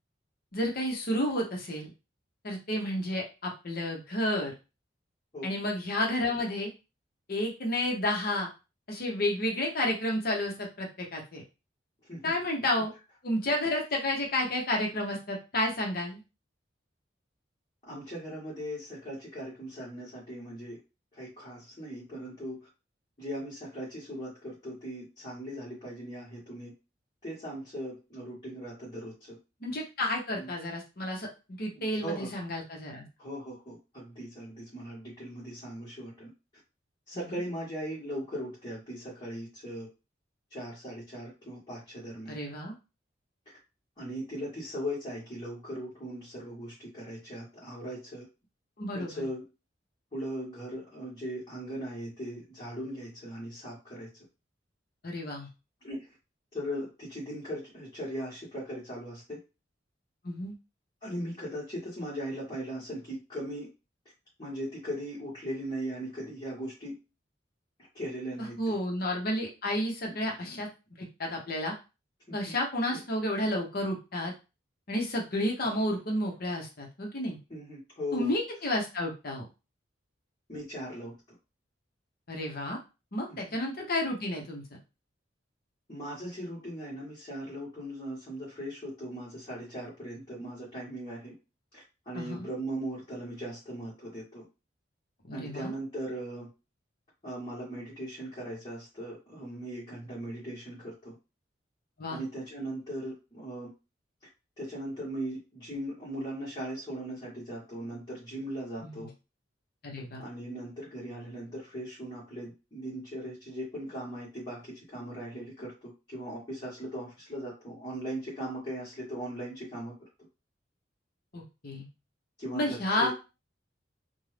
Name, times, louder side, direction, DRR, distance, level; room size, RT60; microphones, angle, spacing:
voice 1, 0.5-1.9 2.4-4.5 5.4-6.7 7.3-8.5 8.9-11.4 12.2-12.9 13.2-16.2 29.6-33.1 37.1-37.4 42.3-42.7 48.8-49.3 55.0-55.5 60.2-60.5 68.4-70.7 71.0-71.7 72.3-74.3 74.9-77.4 78.1-79.5 82.3-82.8 83.1-84.6 92.1-92.4 95.2-95.7 102.0-102.2 108.8-109.1 109.8-110.2 121.3-121.9 122.5-123.1, left 1 dB, 55° left, 0 dB, 0.9 m, -31 dB
voice 2, 17.8-20.8 21.1-22.7 23.2-26.7 27.2-29.4 30.4-30.5 31.7-32.3 33.2-36.3 37.1-39.9 40.5-42.4 44.0-48.3 48.9-49.4 50.1-54.1 55.8-56.1 56.5-59.4 61.0-63.7 64.4-67.0 67.9-68.7 72.3-72.5 72.9-73.0 77.5-78.3 80.5-81.1 85.9-91.3 91.7-94.5 95.3-96.5 97.2-101.1 102.1-103.7 104.6-109.1 110.2-119.9 122.4-123.1, equal, 30° left, -10 dB, 1.3 m, -39 dB
2.6 x 2.3 x 3.3 m, 0.29 s
head